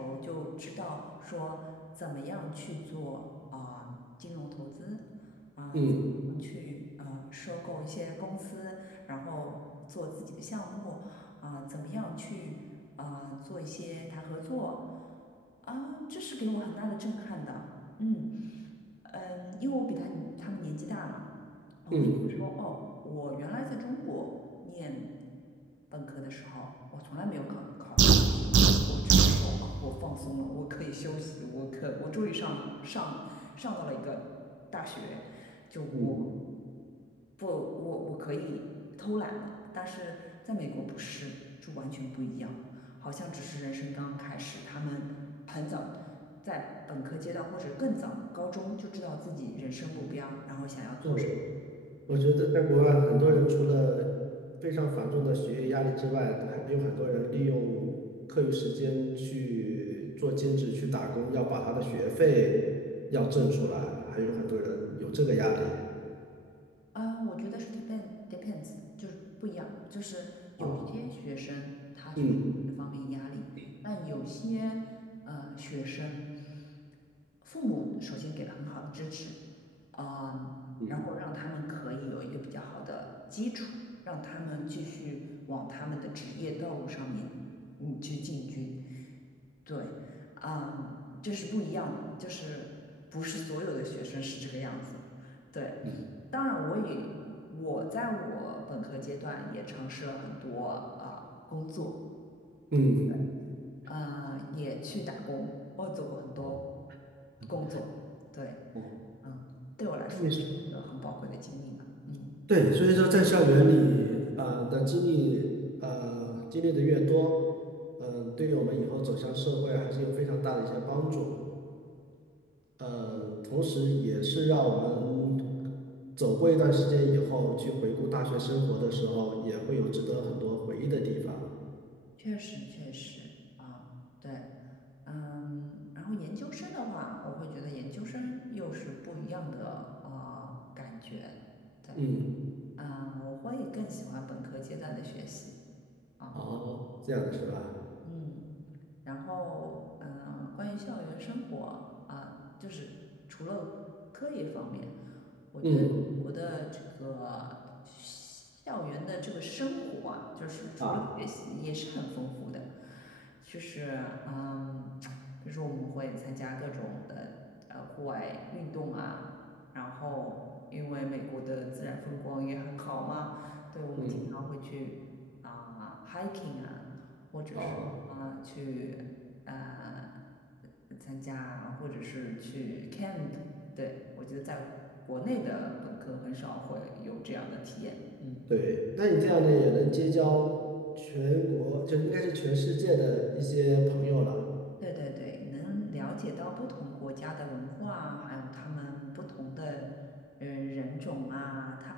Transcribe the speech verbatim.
就知道说怎么样去做啊、呃、金融投资啊、呃嗯，去呃收购一些公司，然后做自己的项目啊、呃，怎么样去呃做一些谈合作啊、呃，这是给我很大的震撼的。嗯嗯，因为我比他他们年纪大嘛，我会说嗯，哦，我原来在中国念本科的时候，我从来没有考考虑过这些，我只是说啊，我放松了，我可以休息，我可我终于上上上到了一个大学，就我嗯，不我我可以偷懒了，但是在美国不是，就完全不一样，好像只是人生刚刚开始，他们很早在本科阶段或者更早高中就知道自己人生目标，然后想要做什么。是。我觉得在国外，很多人除了非常繁重的学业压力之外，还有很多人利用课余时间去做兼职、去打工，要把他的学费要挣出来，还有很多人有这个压力。啊，我觉得是 depend depends，就是不一样。就是有些啊，学生他就是有这嗯，方面压力，但有些呃学生，父母首先给了很好的支持，啊、然后嗯，让他们可以有一个比较好的基础，让他们继续往他们的职业道路上面嗯去进军。对，啊、这是不一样的，就是不是所有的学生是这个样子。对，嗯，当然我也我在我本科阶段也尝试了很多啊、工作，嗯，啊、也去打工，我做过很多工作。对，哦，嗯，对我来说也是一个很宝贵的经历吧。嗯对，所以说在校园里啊、呃的经历，呃，经历的越多，呃，对于我们以后走向社会还是有非常大的一些帮助。呃，同时也是让我们走过一段时间以后，去回顾大学生活的时候，也会有值得很多回忆的地方。确实确实啊，对，嗯，然后研究生的话，我会觉得研究生又是不一样的呃感觉。对，嗯，啊，我会更喜欢本科阶段的学习啊。哦，这样的是吧？嗯，然后嗯、呃关于校园生活啊，就是除了科业方面，我觉得嗯，我的这个校园的这个生活啊，就是除了学啊，习也是很丰富的，就是嗯，比如说我们会参加各种的呃户外运动啊，然后因为美国的自然风光也很好嘛，对，我们经常嗯，会去啊、hiking 啊。或者是哦，啊、呃去呃参加，或者是去 camp。对，我觉得在国内的本科很少会有这样的体验。嗯，对，那你这样呢，也能结交全国，就应该是全世界的一些朋友了。对对对，能了解到不同国家的文化，还有他们不同的呃人种啊，他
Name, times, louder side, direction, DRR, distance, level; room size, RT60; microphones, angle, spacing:
voice 1, 0.0-3.3 3.5-5.0 5.6-5.9 6.3-9.6 9.9-12.6 13.0-15.0 15.7-17.6 18.0-18.7 19.1-21.2 21.9-22.1 22.4-22.8 23.0-24.3 24.6-25.1 25.9-34.2 34.7-36.1 37.4-38.6 39.0-41.4 41.6-46.1 46.4-51.3 52.1-52.3 66.9-68.7 69.0-72.2 72.8-73.5 73.8-74.8 75.3-76.7 77.4-79.3 79.9-80.5 80.9-83.8 84.1-87.3 87.8-89.1 89.7-90.9 91.2-92.7 93.1-96.0 96.3-101.2 101.5-101.9 103.9-106.6 107.5-107.9 108.3-108.9 109.2-109.4 109.8-110.3 110.7-112.3 132.2-133.3 133.6-133.8 134.2-134.5 135.1-141.3 141.8-142.0 142.8-145.6 146.2-146.4 148.0-148.5 149.1-151.8 152.1-152.9 153.3-153.7 154.1-155.3 155.5-155.8 156.2-157.5 157.9-164.9 165.4-167.3 167.7-169.3 169.7-170.4 170.7-175.0 175.4-177.1 177.3-177.7 178.1-179.0 179.5-180.1 180.9-183.4 183.8-184.7 185.1-188.0 188.2-188.4 194.8-199.9 200.4-201.9, equal, 50° left, 2 dB, 1.0 m, -39 dB
voice 2, 5.7-6.1 21.9-22.2 35.9-36.2 51.0-51.3 52.1-54.1 54.6-58.0 58.3-62.6 63.1-65.8 70.6-70.8 72.2-72.5 73.6-73.7 80.8-81.0 95.8-96.0 102.7-103.2 106.4-106.5 108.7-108.9 110.1-110.4 112.5-115.5 115.8-117.4 118.0-121.4 122.8-125.4 126.2-131.4 141.9-142.3 146.3-146.8 147.1-147.7 155.6-155.9 160.8-161.0 174.0-174.2 177.5-177.9 188.5-190.6 191.0-194.4, right 1 dB, 60° right, 3 dB, 0.8 m, -28 dB
sound 1, 28.0-29.4, right 5 dB, 85° right, 0.4 m, -21 dB
17.0 x 6.5 x 2.4 m, 2.4 s
head